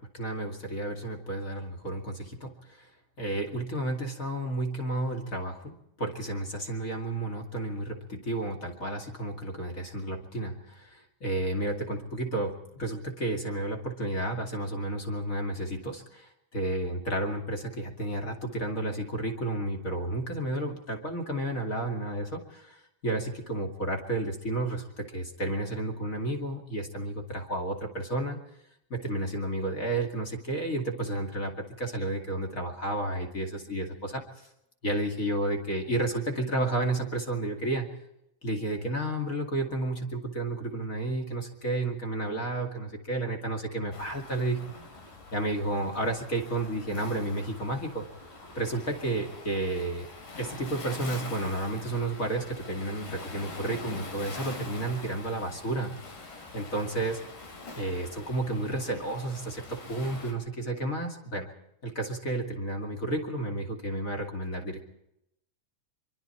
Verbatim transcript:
Más que nada me gustaría ver si me puedes dar a lo mejor un consejito. Eh, últimamente he estado muy quemado del trabajo porque se me está haciendo ya muy monótono y muy repetitivo, tal cual, así como que lo que vendría siendo la rutina. Eh, mira, te cuento un poquito. Resulta que se me dio la oportunidad hace más o menos unos nueve mesecitos de entrar a una empresa que ya tenía rato tirándole así currículum, y, pero nunca se me dio, la- tal cual, nunca me habían hablado ni nada de eso. Y ahora sí que como por arte del destino resulta que es- terminé saliendo con un amigo y este amigo trajo a otra persona, me terminé siendo amigo de él, que no sé qué, y entre, pues, entre la plática salió de que dónde trabajaba y de esas y esa cosa. Ya le dije yo de que, y resulta que él trabajaba en esa empresa donde yo quería. Le dije de que no, hombre, loco, yo tengo mucho tiempo tirando currículum ahí, que no sé qué, y nunca me han hablado, que no sé qué, la neta no sé qué me falta, le dije. Ya me dijo, ahora sí que ahí fue donde dije, no, hombre, mi México mágico. Resulta que, que este tipo de personas, bueno, normalmente son los guardias que te terminan recogiendo el currículum y todo eso lo terminan tirando a la basura. Entonces, eh, son como que muy recelosos hasta cierto punto y no sé qué sé qué más. Bueno, el caso es que le terminé dando mi currículum y me dijo que me iba a recomendar directo.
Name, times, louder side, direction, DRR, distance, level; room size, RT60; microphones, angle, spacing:
voice 1, 0.1-2.9 3.2-28.4 28.9-34.5 34.8-37.9 38.4-44.6 45.3-48.1 48.5-50.1 50.4-55.9 56.5-57.2 57.7-61.5 61.8-64.9, right 2 dB, 30° left, 4 dB, 2.3 m, -32 dB
Waves surf, 43.9-60.3, left 3 dB, 75° left, 5.4 m, -44 dB
24.5 x 24.0 x 4.5 m, 0.82 s
omnidirectional pair, 3.7 m